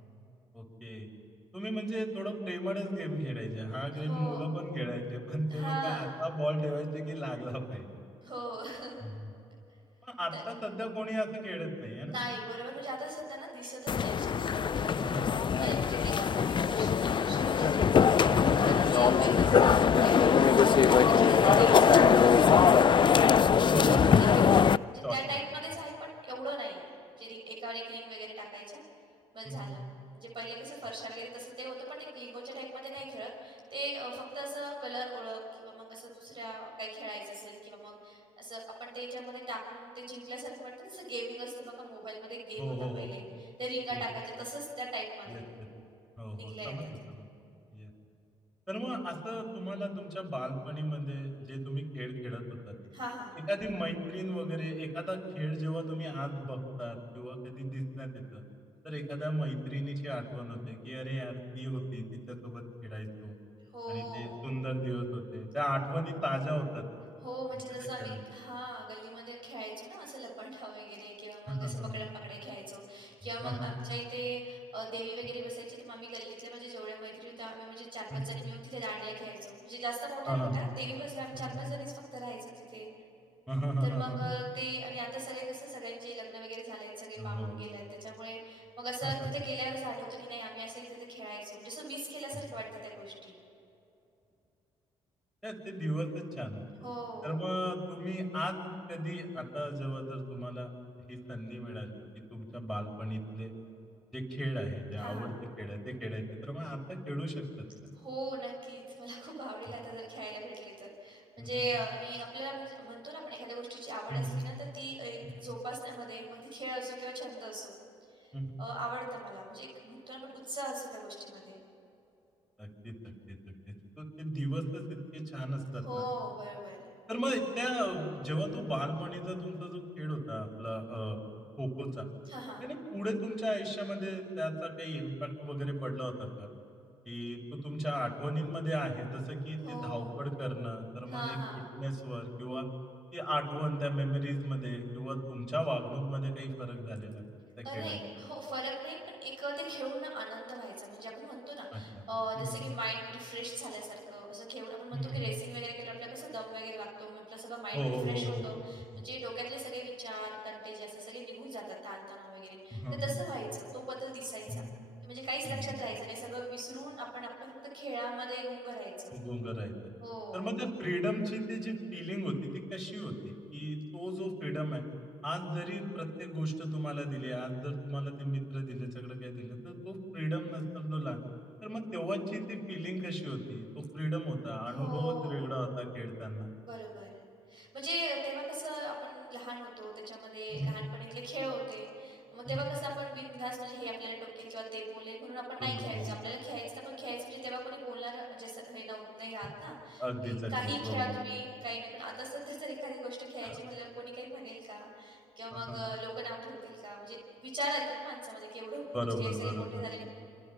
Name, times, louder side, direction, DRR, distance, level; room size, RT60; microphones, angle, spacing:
voice 1, 0.5-1.1 1.5-7.9 9.0-9.3 10.0-12.2 15.0-15.3 18.2-18.5 21.3-21.6 23.7-24.7 25.0-25.2 29.4-29.7 42.6-43.1 43.9-44.0 45.3-45.7 46.2-47.3 47.7-47.9 48.7-52.7 53.3-58.4 58.8-63.4 63.9-66.8 67.8-68.2 71.5-72.0 73.4-73.7 78.1-78.3 80.3-80.6 81.3-81.6 83.5-84.3 87.2-87.6 89.0-89.1 95.4-96.6 97.2-100.7 101.1-102.0 102.3-103.5 104.1-107.7 111.4-111.7 114.1-114.4 115.2-115.4 118.3-118.5 122.6-123.4 123.7-126.1 127.1-131.3 131.6-132.1 132.6-136.5 137.1-141.4 141.8-142.7 143.1-147.2 147.6-148.0 151.7-152.0 152.3-152.6 154.9-155.2 157.7-158.4 158.9-159.0 162.7-163.1 164.5-164.7 165.5-165.6 169.1-169.9 170.3-174.8 175.2-181.2 181.6-186.5 190.5-190.8 192.4-192.6 195.6-196.1 200.0-201.1 203.4-203.5 205.5-205.8 208.9-209.8, equal, ahead, 0 dB, 6.8 m, -36 dB
voice 2, 3.9-4.4 5.5-6.1 8.2-9.0 10.3-10.4 12.1-22.5 24.0-28.8 29.3-29.8 30.1-45.4 46.4-46.7 52.9-53.3 63.7-64.4 67.2-82.9 83.8-93.4 96.8-97.4 105.0-105.3 107.9-117.7 118.1-118.3 118.6-121.6 125.8-126.9 132.3-132.6 139.6-140.1 141.1-141.7 147.6-164.5 165.0-169.1 170.0-170.4 184.8-185.4 186.6-187.2 187.5-210.0, right 1 dB, 40° right, 0 dB, 6.7 m, -40 dB
sound 1, 13.9-24.8, left 7 dB, 35° left, 0.5 m, -22 dB
28.5 x 26.0 x 6.0 m, 2.7 s
hypercardioid pair, 50°, 13 cm